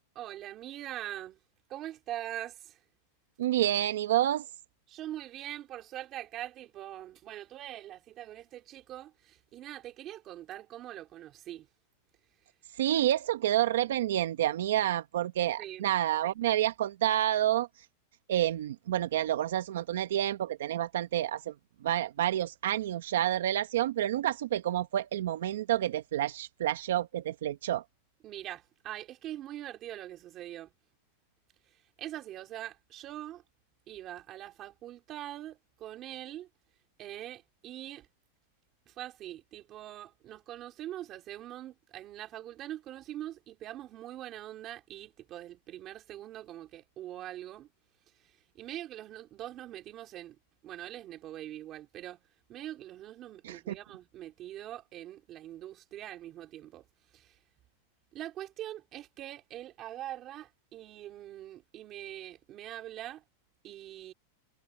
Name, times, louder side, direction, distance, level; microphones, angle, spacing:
voice 1, 0.1-1.4 1.7-2.8 4.9-11.7 15.6-15.9 28.2-30.7 32.0-33.4 33.9-36.5 37.0-38.1 38.9-47.7 48.5-52.2 52.5-56.9 57.1-57.4 58.1-63.2 63.6-64.1, right 13 dB, 25° right, 3.9 m, -43 dB
voice 2, 3.4-4.5 12.7-17.7 18.3-21.5 21.8-27.8 53.4-53.7, right 12 dB, 80° right, 1.0 m, -29 dB
supercardioid pair, 170°, 0 cm